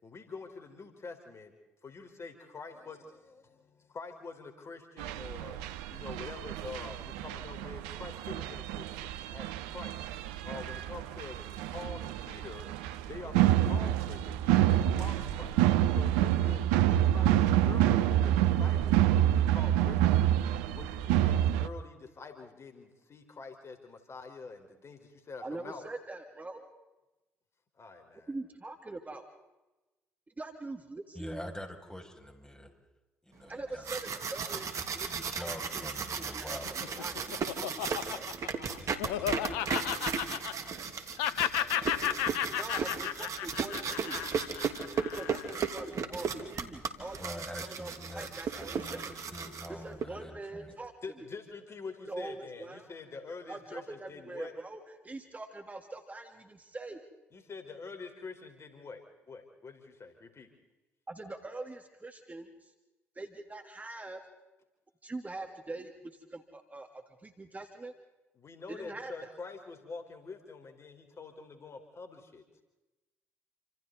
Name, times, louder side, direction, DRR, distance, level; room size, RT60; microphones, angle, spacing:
voice 1, 0.0-1.5 1.8-5.6 5.9-20.3 20.7-25.8 27.7-28.3 51.0-54.5 57.3-60.5 68.4-72.6, left 4 dB, 40° left, 5 dB, 4.5 m, -46 dB
sound 1, 5.0-21.7, right 12 dB, 70° right, 1.0 m, -28 dB
voice 2, 25.4-26.7 28.3-29.3 30.4-31.4 33.5-35.5 35.7-35.9 36.2-38.3 42.5-44.2 45.1-49.1 49.7-50.9 52.1-52.9 53.5-57.0 61.1-62.7 63.1-64.2 65.0-67.9 68.7-69.1, right 2 dB, 20° right, 4 dB, 3.3 m, -43 dB
voice 3, 31.1-32.7 33.2-34.0 35.1-37.1 47.2-50.7, equal, 10° left, 2 dB, 7.0 m, -45 dB
sound 2, 33.6-50.0, right 6 dB, 45° right, 3.0 m, -36 dB
Laughter, 36.7-40.9 41.2-45.6, left 11 dB, 70° left, 1.2 m, -33 dB
30.0 x 27.5 x 4.1 m, 1.0 s
figure-of-eight pair, 50°, 7 cm